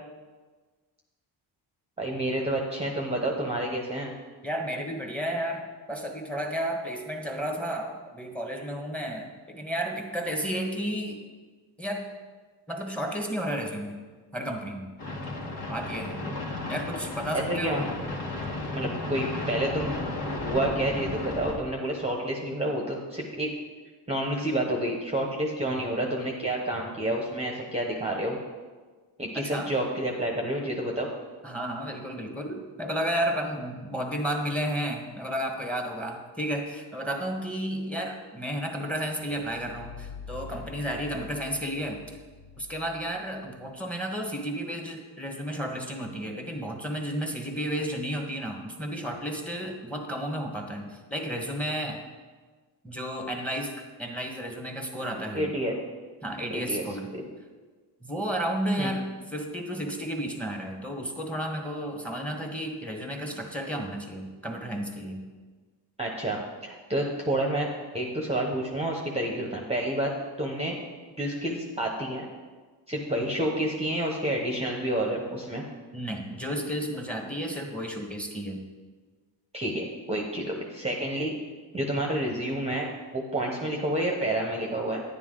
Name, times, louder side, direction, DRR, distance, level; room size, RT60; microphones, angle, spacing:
voice 1, 2.0-4.1 17.3-17.8 18.7-19.9 20.4-23.5 24.1-28.4 29.2-31.1 55.3-55.7 56.5-56.8 57.1-57.2 58.8-58.9 66.0-67.7 67.9-70.1 70.4-70.8 71.2-72.2 72.9-75.7 79.5-81.3 81.7-82.9 83.1-85.0, right 1 dB, 15° right, 0 dB, 1.0 m, -29 dB
voice 2, 4.4-11.2 11.8-12.1 12.7-14.0 14.3-14.9 15.7-16.3 16.7-18.0 29.3-29.7 31.4-42.0 42.6-52.0 52.8-53.7 54.0-55.5 56.2-57.1 58.0-65.2 75.9-78.7, equal, 5° left, 2 dB, 1.4 m, -32 dB
sound 1, 15.0-21.6, left 2 dB, 55° left, 1.8 m, -33 dB
sound 2, 39.1-43.6, left 5 dB, 75° left, 1.0 m, -45 dB
10.5 x 9.4 x 3.8 m, 1.4 s
cardioid pair, 120°, 47 cm